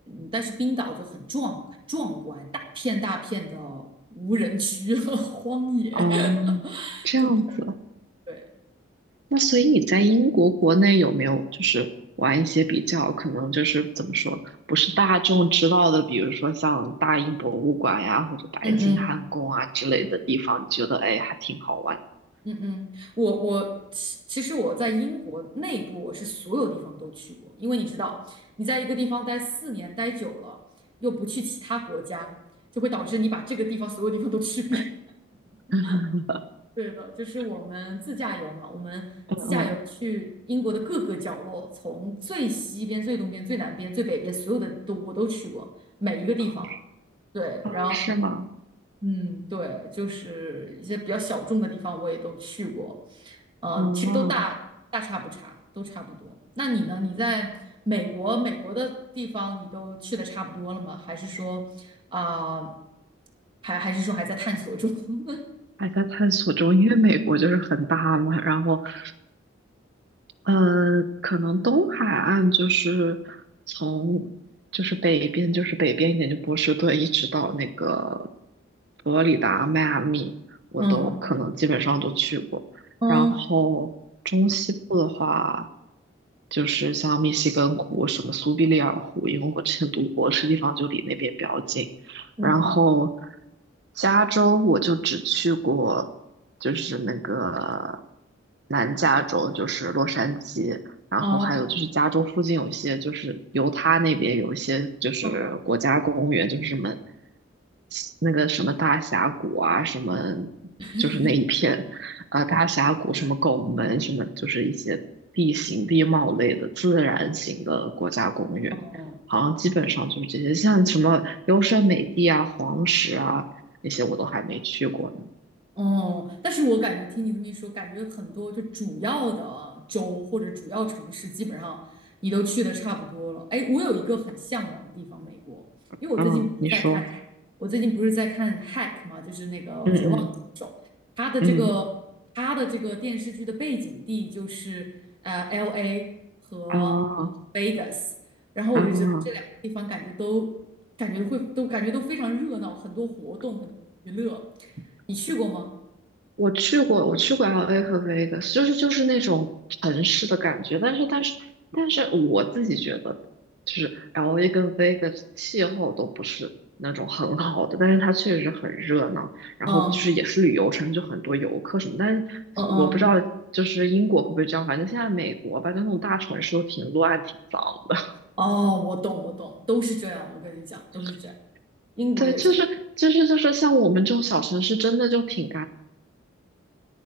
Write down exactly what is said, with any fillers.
嗯，但是冰岛就很壮很壮观，大片大片的无人区荒野，哦，这就样子。对。那所以你在英国国内有没有就是玩一些比较可能就是怎么说，不是大众知道的，比如说像大英博物馆呀，或者白金汉嗯嗯。宫啊之类的地方，你觉得哎还挺好玩？嗯嗯，我我其其实我在英国内部我是所有地方都去过，因为你知道你在一个地方待四年待久了，又不去其他国家，就会导致你把这个地方所有地方都去遍。对的，就是我们自驾游嘛，我们自驾游嗯嗯，去英国的各个角落，从最西边、最东边、最南边、最北边，所有的都我都去过，每一个地方。对，然后是吗？嗯，对，就是一些比较小众的地方我也都去过，呃，其实都哦，大大差不差，都差不多。那你呢？你在美国，美国的地方你都去的差不多了吗？还是说啊、还还是说还在探索中？还在探索中，因为美国就是很大嘛，然后呃，可能东海岸就是从就是北边，就是北边一点，就波士顿一直到那个佛罗里达、迈阿密，我都可嗯能基本上都去过。然嗯后中西部的话，就是像密西根湖、什么苏必利尔湖，因为我之前读博士地方就离那边比较近。然嗯后加州我就只去过，就是那个南加州，就是洛杉矶，然后还有就嗯是加州附近有一些，就是犹他那边有一些就是国家公园，就是什么那个什么大峡谷啊，什么就是那一片啊、大峡谷，什么拱门，什么就是一些地形地貌类的自然型的国家公园，嗯好像基本上就是这些，像什么优胜美地啊、黄石啊那些我都还没去过呢。哦，但是我感觉听你这么一说，感觉很多就主要的州或者主要城市，基本上你都去的差不多了。哎，我有一个很向往的地方，美国，因为我最近嗯，不是你说，在看，我最近不是在看《Hack》嘛，就是那个《绝望嗯毒手》，它的这嗯个它的这个电视剧的背景地就是呃 L A 和啊 Vegas，然后我就觉得这啊两个地方感觉都感觉会都感觉都非常热闹，很多活动、很多娱乐。你去过吗？我去过，我去过 L A 和 Vegas，就是就是那种城市的感觉，但是但是但是我自己觉得，就是 L A 跟 Vegas 气候都不是那种很好的，但是它确实很热闹，然后就是也嗯是旅游城，就很多游客什么，但是嗯我不知道嗯，就是英国会不会这样，反正现在美国吧，就那种大城市都挺乱挺脏的。哦，我懂我懂，都是这样，我跟你讲，都是这样。英国对，也是。就是就是就是像我们这种小城市，真的就挺干。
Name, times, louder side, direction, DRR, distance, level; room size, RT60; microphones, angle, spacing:
voice 1, 0.1-1.6 1.9-6.3 6.6-7.1 7.5-7.6 8.3-8.4 18.6-19.1 22.4-30.6 31.0-32.3 32.8-34.9 35.8-36.0 36.8-39.1 39.4-45.7 46.0-46.7 47.3-48.0 49.0-54.5 54.9-57.5 57.9-62.7 63.6-65.4 80.8-81.1 83.0-83.4 92.4-92.7 101.2-101.7 105.2-105.6 110.8-111.3 118.7-119.1 125.8-131.8 132.2-135.6 136.0-137.2 137.6-140.2 140.6-140.7 141.2-141.9 142.3-144.9 145.2-146.1 146.5-147.0 147.5-148.0 148.6-150.5 151.0-153.8 154.0-154.4 155.1-155.7 169.7-170.0 172.6-173.0 178.4-181.3 182.0-182.5, right 1 dB, 25° right, 3 dB, 2.1 m, -28 dB
voice 2, 5.9-6.6 7.0-7.7 9.3-11.9 12.2-14.4 14.7-22.0 34.7-34.8 35.7-36.4 39.3-39.7 47.6-48.5 53.8-54.3 65.8-69.1 70.4-73.4 73.7-74.3 74.7-78.3 79.1-80.4 80.7-82.6 83.1-83.9 84.2-85.7 86.5-93.1 94.0-96.1 96.6-98.0 98.7-100.8 101.1-107.0 107.9-110.5 111.0-115.0 115.4-118.7 119.3-123.5 123.8-125.1 136.2-137.0 139.9-140.3 141.4-141.7 146.7-147.5 148.7-149.2 156.4-159.5 159.8-161.4 161.7-163.2 163.7-166.5 166.8-172.4 172.7-173.3 173.5-178.1 181.0-181.1 182.2-185.7, right 3 dB, 55° right, 11 dB, 1.1 m, -23 dB
18.5 x 9.2 x 6.2 m, 0.87 s
head